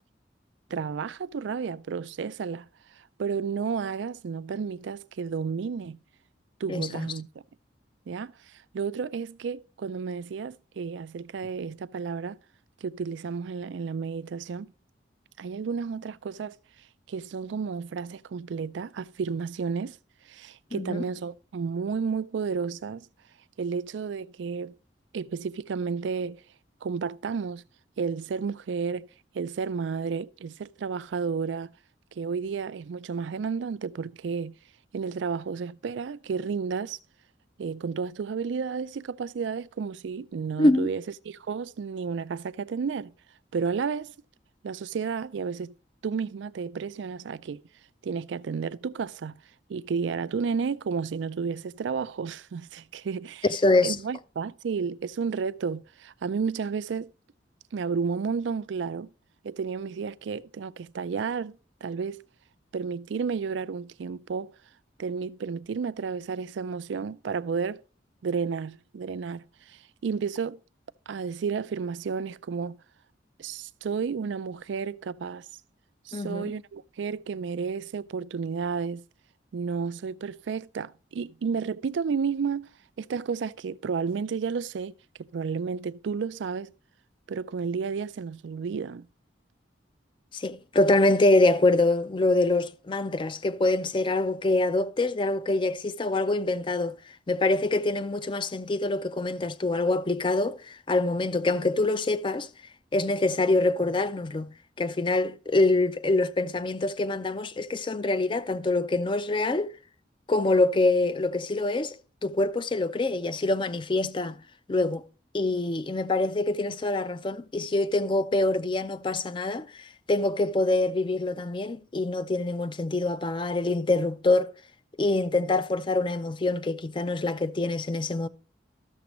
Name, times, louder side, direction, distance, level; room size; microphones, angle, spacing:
voice 1, 0.7-2.6 3.2-6.0 6.6-7.3 8.1-12.4 12.8-14.7 15.4-16.6 17.1-20.0 20.3-23.1 23.6-24.8 25.1-26.4 26.8-27.6 28.0-29.1 29.3-31.7 32.2-34.5 34.9-37.0 37.6-43.1 43.5-44.1 44.6-45.7 46.0-47.6 48.0-49.4 49.7-53.5 53.8-57.1 57.7-59.1 59.4-62.2 62.7-64.6 65.0-67.8 68.2-70.6 71.1-72.8 73.4-75.5 76.1-79.0 79.5-82.7 83.0-84.9 85.2-86.7 87.3-89.1, right 5 dB, 75° right, 0.4 m, -32 dB
voice 2, 6.7-7.1 20.7-21.0 40.6-40.9 53.5-54.0 76.1-76.5 90.3-102.5 102.9-109.7 110.3-114.4 114.7-115.0 115.3-124.5 125.0-128.3, left 2 dB, 25° left, 0.4 m, -25 dB
13.0 x 6.9 x 3.0 m
head